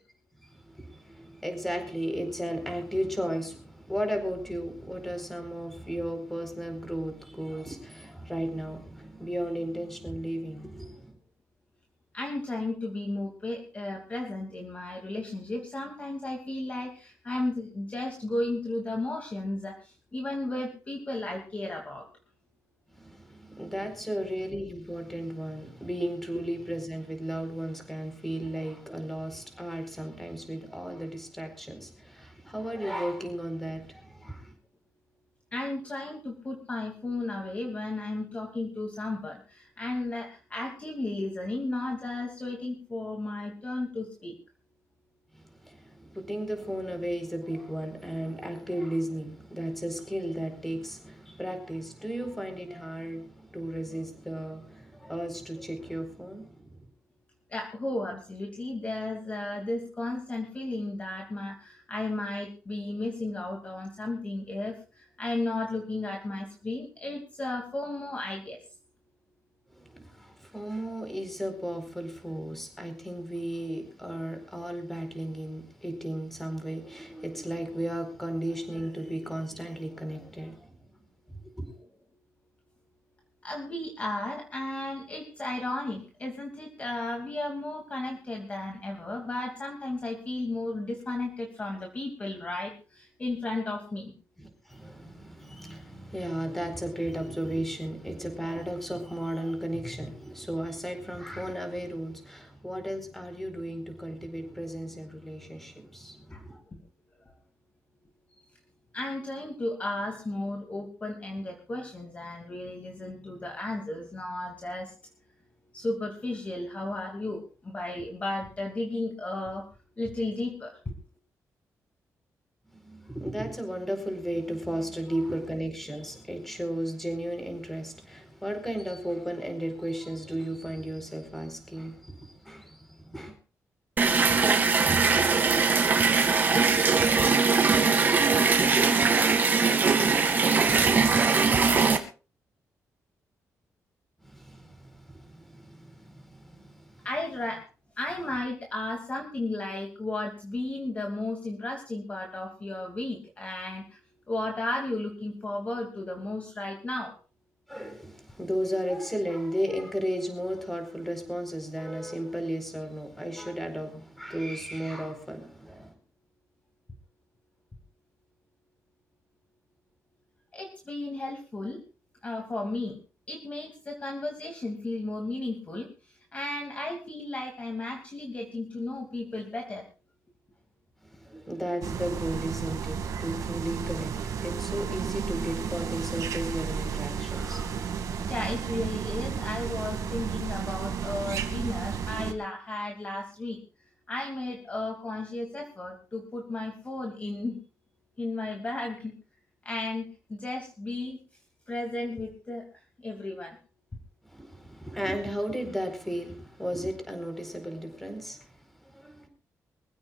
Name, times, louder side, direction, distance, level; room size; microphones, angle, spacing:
voice 1, 0.4-11.2 22.9-34.5 45.3-56.8 69.7-80.8 81.3-81.8 94.4-106.6 122.7-133.3 144.2-147.1 157.7-166.0 181.0-188.4 204.2-209.3, equal, 5° left, 4.4 m, -35 dB
voice 2, 12.1-19.7 20.1-22.1 35.5-44.3 57.5-64.8 65.2-68.6 83.4-94.1 106.3-106.4 108.9-114.9 115.7-119.6 120.0-120.7 147.0-147.6 148.0-154.0 154.3-157.1 170.5-171.8 172.2-173.0 173.3-175.9 176.3-179.8 188.3-193.6 194.1-197.6 198.2-199.1 199.6-201.2 201.7-202.6 203.0-203.6, left 2 dB, 25° left, 2.6 m, -34 dB
sound 1, 134.0-142.0, right 4 dB, 35° right, 2.2 m, -21 dB
sound 2, 181.8-192.3, right 7 dB, 75° right, 2.4 m, -33 dB
25.0 x 15.5 x 2.5 m
wide cardioid pair, 160°, 6 cm